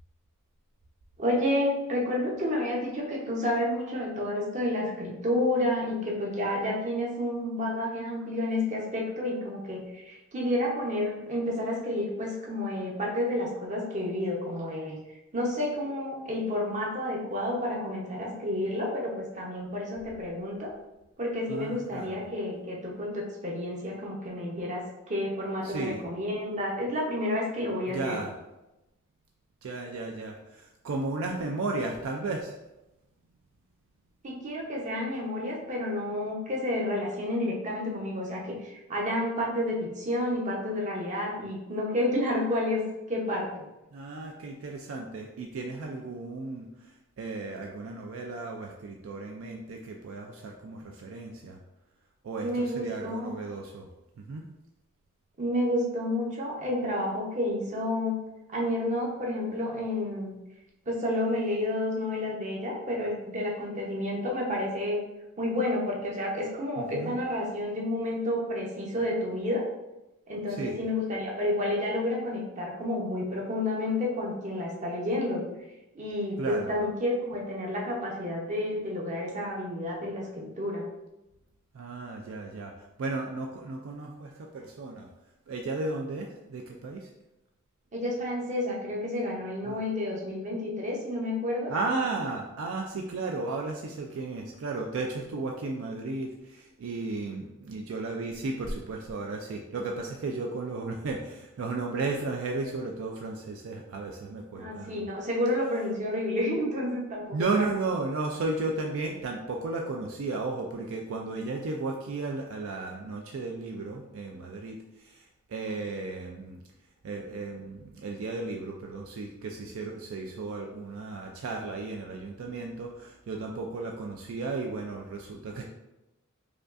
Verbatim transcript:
Oye, recuerdo que me habías dicho que tú sabes mucho de todo esto de la escritura y que pues ya, ya tienes un bagaje amplio en este aspecto y como que quisiera poner, empezar a escribir pues como de partes de las cosas que he vivido, como de, no sé cómo el formato adecuado para comenzar a escribirlo, pero pues también por eso te pregunto, porque sí me Ah, gustaría claro. que, que tú con tu experiencia como que me dijeras qué formato me Sí, recomiendas. Es la primera vez que lo voy a hacer. ya, ya, ya, ya. Como unas memorias, tal vez. Sí quiero que sean memorias, pero no que se relacionen directamente conmigo, o sea, que hayan partes de ficción y partes de realidad y no quede claro cuál es qué parte. Ah, qué interesante. ¿Y tienes algún, eh, alguna novela o escritor en mente que puedas usar como referencia? ¿O esto Me sería algo gustó, novedoso? Ujú. me gustó mucho el trabajo que hizo Annie Ernaux, por ejemplo, en, pues solo me he leído dos novelas de ella, pero el del acontecimiento me parece muy bueno porque, o sea, es como esta Ujú. narración de un momento preciso de tu vida. Entonces sí Sí, me gustaría, pero igual ella logra conectar como muy profundamente con quien la está leyendo. Y pues claro. también quiere como de tener la capacidad de, de lograr esa habilidad en la escritura. Ah, ya, ya. Bueno, no, co- no conozco a esta persona. ¿Ella de dónde es? ¿De qué país? Ella es francesa, creo que se ganó el Ah, Nobel de dos mil veintitrés, si no me acuerdo. Ah, ah, sí, claro, ahora sí sé quién es. Claro, de hecho estuvo aquí en Madrid y, y yo la vi, sí, por supuesto, ahora sí. Lo que pasa es que yo con los, los nombres extranjeros y sobre todo franceses a veces me Ah, sí, cuestan. no, seguro lo pronunció horrible, entonces tampoco No, no, tranqui. no, no soy yo también, tampoco la conocía, ojo, porque cuando ella llegó aquí a la, a la Noche del Libro en Madrid, eh, el, el- el día del libro, perdón, sí, que se hicieron, se hizo alguna charla ahí en el ayuntamiento, yo tampoco la conocía y bueno, resulta que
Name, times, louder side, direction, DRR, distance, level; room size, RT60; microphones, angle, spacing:
voice 1, 1.2-15.0 15.3-20.7 21.2-28.2 34.2-43.7 52.4-53.3 55.4-58.2 58.5-60.3 60.9-65.0 65.4-69.6 70.3-75.4 75.9-80.8 87.9-91.7 104.6-107.7, left 1 dB, 35° right, -2 dB, 0.8 m, -30 dB
voice 2, 21.5-22.2 25.6-26.0 27.9-28.3 29.6-32.6 43.9-51.6 52.2-53.9 54.2-54.4 66.8-67.2 70.6-70.8 76.4-76.7 81.7-85.1 85.5-87.1 89.7-89.8 91.7-105.0 107.3-116.6 117.0-125.6, right 3 dB, 65° right, 1 dB, 0.4 m, -34 dB
4.9 x 2.3 x 2.5 m, 0.96 s
head